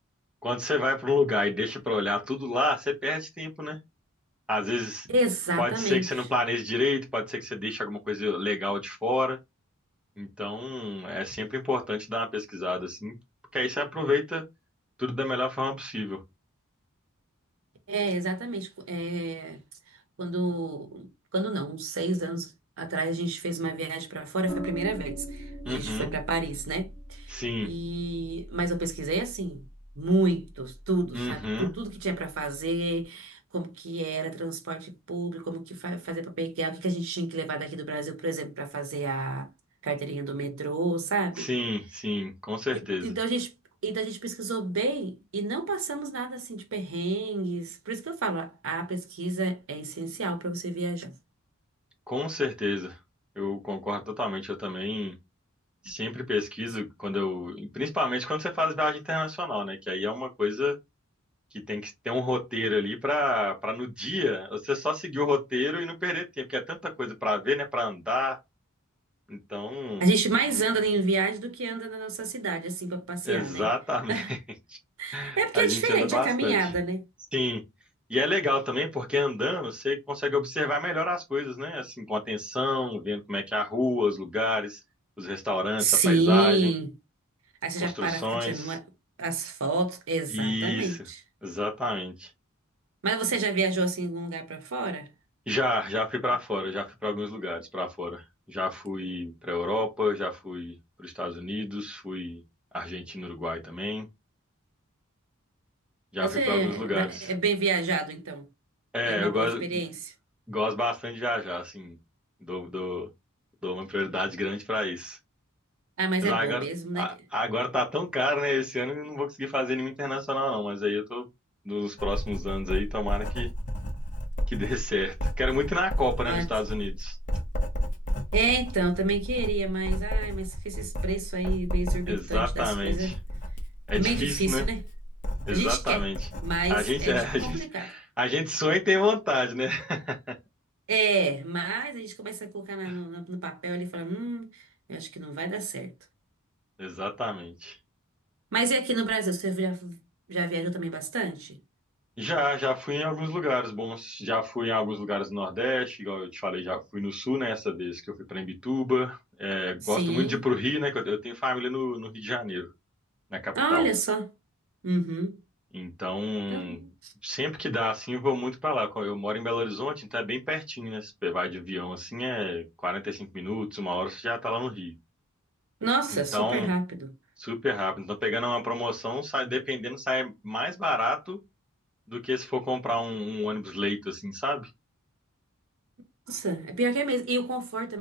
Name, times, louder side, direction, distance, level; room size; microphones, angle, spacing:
voice 1, 0.4-3.8 4.5-5.1 5.6-9.4 10.2-13.2 13.5-14.4 15.0-16.2 25.7-26.1 27.3-27.7 31.1-31.7 41.4-43.1 52.1-53.0 53.4-55.1 55.8-60.8 61.5-68.4 69.3-70.0 73.2-74.4 74.7-74.8 75.1-76.7 77.3-77.6 78.1-84.8 85.2-86.7 87.8-88.8 90.3-91.0 91.4-92.3 95.5-100.7 101.0-102.4 102.7-104.1 106.1-107.3 108.9-109.8 110.5-112.0 112.4-113.1 113.6-115.2 116.2-116.6 116.9-121.2 121.6-123.5 124.5-127.2 132.1-133.2 133.9-134.6 135.5-136.2 136.7-140.3 142.8-143.0 146.8-147.8 152.2-162.7 163.3-163.8 165.7-166.8 167.2-174.9 176.3-176.7 177.4-181.4 182.1-184.7, left 2 dB, 5° right, 0.6 m, -29 dB
voice 2, 5.1-6.0 17.9-19.6 20.2-22.5 22.8-29.6 30.0-39.5 39.8-41.5 43.0-43.5 43.8-51.1 70.0-73.7 74.1-74.3 75.0-77.0 85.8-86.9 87.6-88.8 89.2-91.2 93.0-95.1 106.2-108.4 109.1-110.1 116.0-117.1 126.2-126.5 128.3-133.1 133.9-134.8 135.5-136.0 136.4-137.9 140.9-144.6 144.9-145.9 148.5-150.0 150.3-151.6 159.8-160.4 163.6-164.2 164.8-165.4 166.5-167.1 175.8-177.1 186.3-188.0, right 3 dB, 65° right, 0.7 m, -29 dB
sound 1, 24.5-33.0, right 1 dB, 15° left, 1.3 m, -42 dB
Writing, 122.0-137.6, equal, 35° left, 0.6 m, -31 dB
3.7 x 2.1 x 2.7 m
head